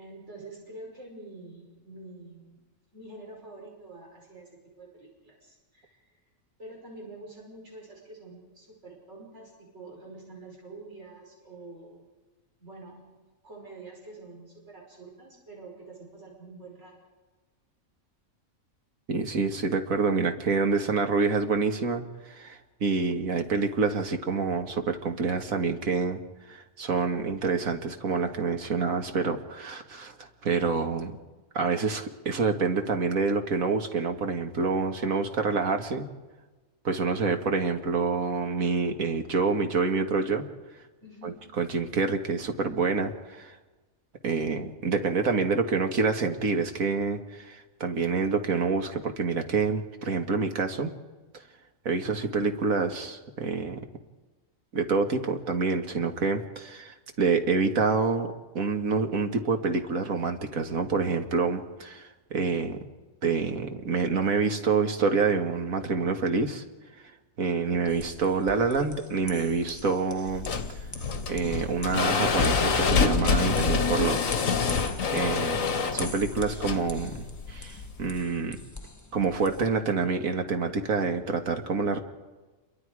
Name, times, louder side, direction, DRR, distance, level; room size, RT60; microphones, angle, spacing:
voice 1, 0.0-2.6 2.9-6.1 6.6-12.0 12.6-13.1 13.4-16.9 41.0-41.4 68.2-68.3, right 2 dB, 55° right, -2 dB, 5.7 m, -46 dB
voice 2, 19.1-26.2 26.5-31.2 31.5-36.1 36.8-40.4 41.2-43.6 44.2-50.9 51.9-53.8 54.7-62.8 63.2-66.6 67.0-67.1 67.4-70.9 71.3-74.4 74.6-74.7 75.1-75.7 75.9-78.6 79.1-82.0, right 4 dB, 85° right, 6 dB, 2.1 m, -27 dB
sound 1, 67.9-79.7, left 2 dB, 15° left, 1.4 m, -44 dB
sound 2, 70.3-78.2, left 5 dB, 75° left, 1.7 m, -27 dB
28.0 x 23.0 x 4.9 m, 1.2 s
omnidirectional pair, 1.4 m